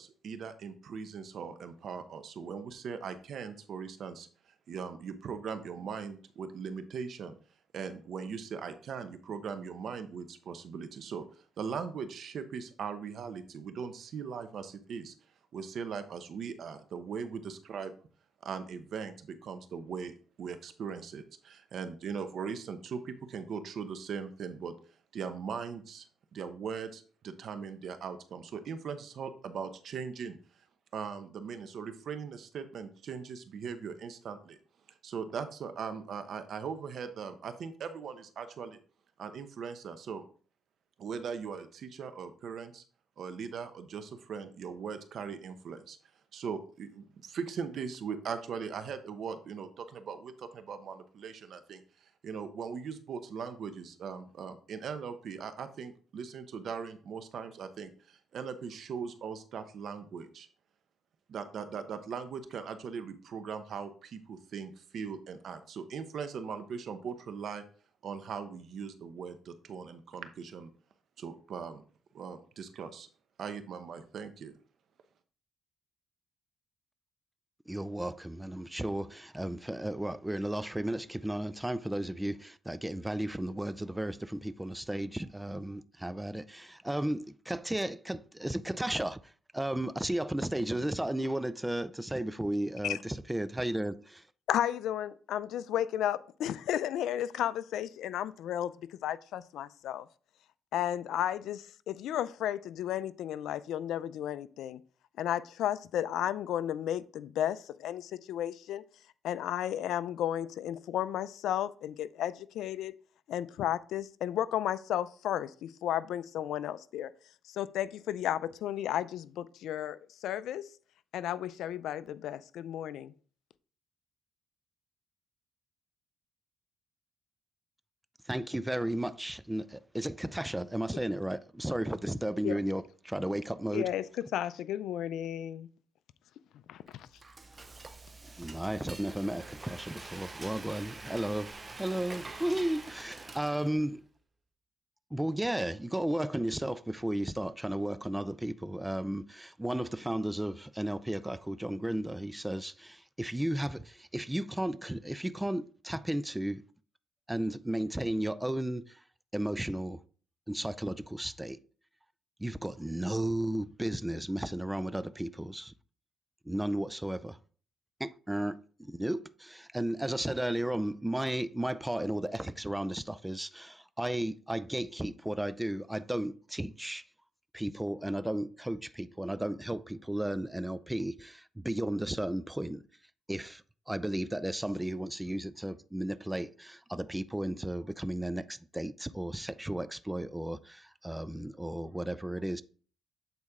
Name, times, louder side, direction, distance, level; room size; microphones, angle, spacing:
voice 1, 0.0-4.3 4.7-7.3 7.7-11.2 11.6-15.1 15.5-17.9 18.4-24.7 25.1-26.1 26.3-30.4 30.9-34.6 35.0-38.8 39.2-40.2 41.0-42.8 43.2-46.0 46.3-60.5 61.3-67.6 68.0-70.7 71.2-71.8 72.1-73.1 73.4-74.5, right 6 dB, 60° right, 0.9 m, -40 dB
voice 2, 77.7-94.2 128.3-133.9 138.4-141.5 141.8-144.1 145.1-156.6 157.3-159.0 159.3-160.0 160.5-161.6 162.4-165.7 166.5-167.4 168.0-177.0 177.5-182.8 183.3-192.6, right 1 dB, 10° right, 0.4 m, -34 dB
voice 3, 94.5-100.1 100.7-104.8 105.2-108.8 109.2-112.9 113.3-117.1 117.4-120.7 121.1-123.1 132.4-132.6 133.7-134.1 134.3-135.7 136.7-137.1, left 11 dB, 80° left, 0.4 m, -33 dB
Frying (food), 136.9-143.9, right 3 dB, 25° right, 0.7 m, -46 dB
8.1 x 4.2 x 3.6 m
cardioid pair, 90°, 0 cm